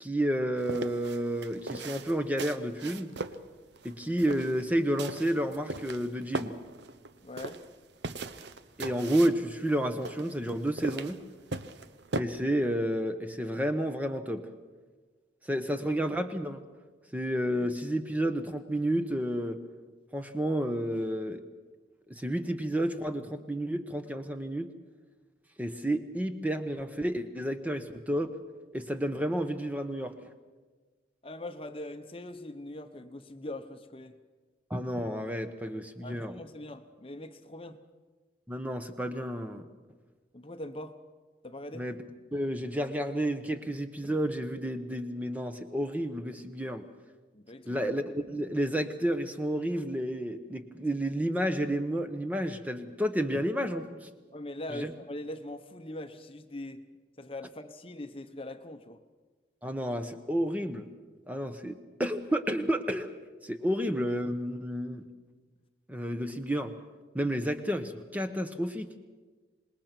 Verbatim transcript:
qui, euh, qui sont un peu en galère de thunes et qui euh, essayent de lancer leur marque de jeans. Ouais. Et en gros, tu suis leur ascension, ça dure deux saisons et c'est, euh, et c'est vraiment, vraiment top. Ça, ça se regarde rapide, hein. C'est euh, six épisodes de trente minutes. Euh, franchement, euh, c'est huit épisodes, je crois, de trente minutes, trente à quarante-cinq minutes. Et c'est hyper bien fait. Et les acteurs, ils sont top. Et ça te donne vraiment envie de vivre à New York. Ah, moi, je regarde une série aussi de New York, Gossip Girl, je sais pas si tu connais. Ah non, arrête, pas Gossip ah, Girl. C'est bien. Mais mec, c'est trop bien. Non, non, c'est pas bien. Mais pourquoi t'aimes pas? T'as pas regardé? Mais euh, j'ai déjà regardé quelques épisodes, j'ai vu des, des... Mais non, c'est horrible, Gossip Girl. La, la, les acteurs, ils sont horribles. Les, les, les, l'image, elle est mo... l'image. Toi, t'aimes bien l'image en plus. Ouais, mais là, je, là, je m'en fous de l'image. C'est juste des. Ça te regarde facile et c'est des trucs à la con, tu vois. Ah non, là, c'est horrible. Ah non, c'est. c'est horrible. Euh, euh, Gossip Girl. Même les acteurs, ils sont catastrophiques.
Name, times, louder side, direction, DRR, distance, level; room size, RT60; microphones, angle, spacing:
voice 1, 0.0-3.1 3.8-6.5 8.8-11.2 12.1-14.5 15.4-16.6 17.1-19.6 20.1-21.4 22.1-24.7 25.6-28.3 28.7-30.3 34.7-36.4 38.5-39.6 41.7-42.0 42.3-46.8 47.7-54.1 54.7-54.9 59.6-60.9 61.3-63.1 63.4-65.0 65.9-66.7 67.1-68.9, equal, 10° right, 8 dB, 0.9 m, -31 dB
sound 1, 0.6-12.2, right 3 dB, 70° right, 0.9 m, -39 dB
voice 2, 7.2-7.6 31.2-34.1 36.0-37.8 40.3-40.9 41.4-41.9 47.3-47.8 54.3-56.8 57.2-59.0, left 1 dB, 30° left, 8 dB, 0.9 m, -41 dB
26.0 x 20.5 x 6.0 m, 1.4 s
head